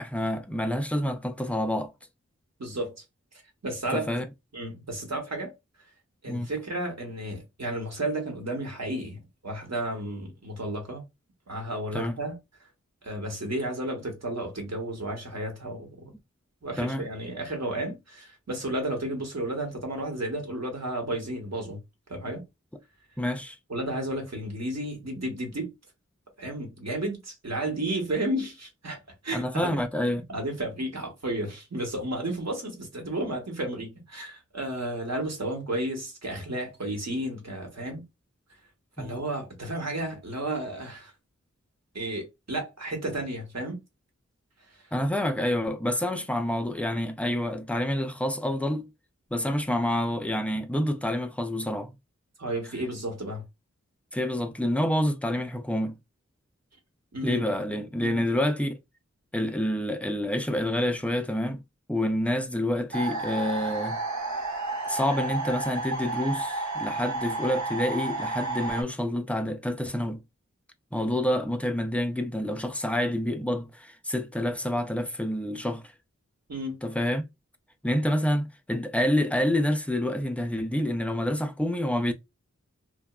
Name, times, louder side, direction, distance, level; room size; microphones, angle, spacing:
voice 1, 0.0-1.9 3.9-4.2 6.3-6.5 11.9-12.2 16.8-17.1 23.2-23.6 29.3-30.2 39.0-39.2 44.9-48.9 49.3-51.9 54.1-55.9 57.2-58.8 59.3-61.6 61.9-64.0 64.9-70.2 70.9-75.8 76.8-77.2 77.8-82.1, left 1 dB, 5° left, 0.4 m, -28 dB
voice 2, 2.6-3.0 3.6-4.1 4.5-5.5 6.2-11.0 11.5-12.4 13.0-16.1 16.6-21.8 22.1-22.4 23.7-25.7 26.4-29.8 30.3-38.0 39.0-41.1 41.9-43.8 52.4-53.4 57.1-57.4 58.0-58.2 76.5-76.8, right 1 dB, 65° right, 1.0 m, -32 dB
sound 1, 62.9-68.8, right 3 dB, 80° right, 0.6 m, -31 dB
2.9 x 2.2 x 2.2 m
wide cardioid pair, 45°, 29 cm